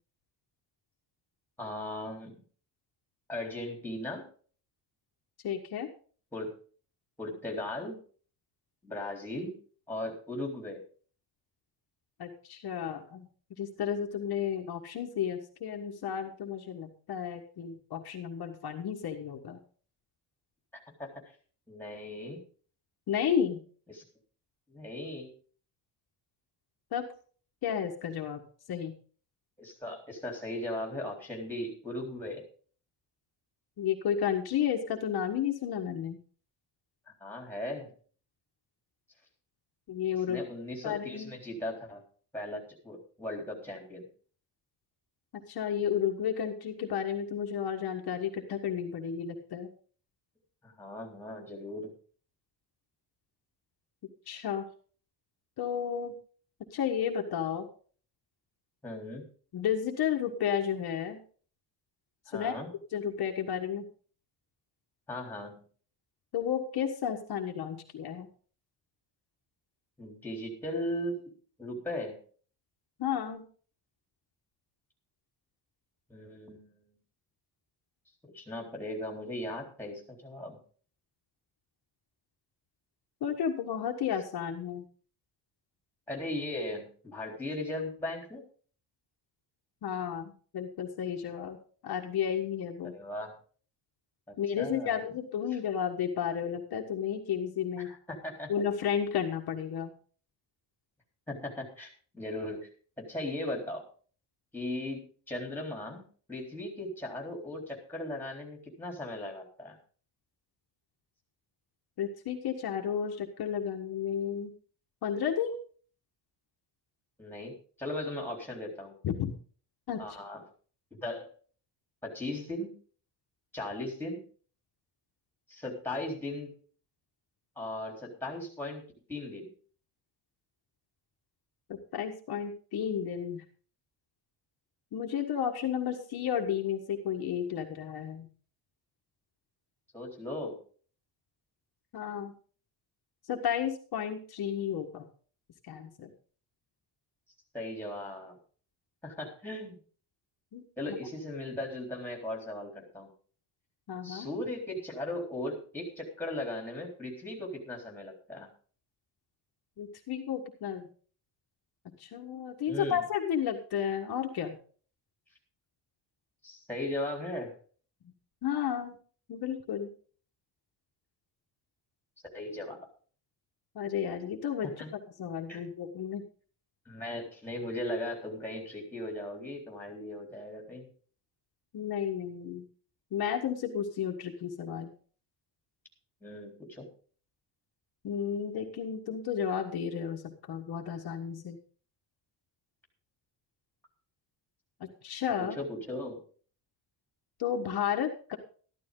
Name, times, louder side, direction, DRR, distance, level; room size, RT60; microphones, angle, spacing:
voice 1, 1.6-2.3 3.3-4.2 6.3-6.5 7.2-8.0 8.8-9.6 9.9-10.8 20.7-21.1 21.7-22.4 23.9-24.0 24.7-25.3 29.6-32.4 37.2-37.9 40.3-42.0 42.3-44.1 50.6-51.9 54.3-54.4 58.8-59.3 62.3-62.7 65.1-65.6 70.0-71.3 71.6-72.2 76.1-76.8 78.3-80.6 86.1-88.4 92.8-93.3 94.3-95.0 95.5-95.6 97.8-98.5 101.3-102.7 103.0-103.8 104.5-109.8 117.2-118.9 120.0-120.4 120.9-121.3 122.0-122.7 123.5-124.2 125.5-126.5 127.6-128.8 129.1-129.5 139.9-140.6 147.5-148.4 149.0-149.8 150.8-153.1 154.0-158.5 162.7-163.0 166.4-167.5 172.3-172.8 174.6-174.9 175.5-175.6 176.9-180.9 186.2-186.9 195.4-196.2, left 1 dB, 5° left, 1 dB, 3.7 m, -38 dB
voice 2, 5.4-5.9 12.2-13.3 13.6-19.6 23.1-23.6 26.9-27.1 27.6-28.4 28.7-28.9 33.8-36.2 39.9-40.4 40.8-41.3 45.5-49.7 54.3-54.6 55.6-56.1 56.7-57.7 59.5-61.2 62.3-62.5 62.9-63.8 66.3-68.3 73.0-73.4 83.2-84.8 89.8-91.6 91.8-92.9 94.4-97.9 98.5-99.9 112.0-114.5 115.0-115.6 119.0-119.3 119.9-120.0 131.7-133.4 134.9-138.3 141.9-142.3 143.3-145.1 145.7-146.1 150.5-150.6 153.9-154.3 159.8-160.9 162.0-164.6 168.4-169.0 169.3-169.9 173.7-174.7 175.2-176.2 181.7-182.6 183.1-184.9 188.0-191.6 194.8-195.6 197.4-198.4, left 8 dB, 55° left, 2 dB, 1.5 m, -32 dB
14.0 x 12.5 x 3.8 m, 0.42 s
cardioid pair, 170°, 44 cm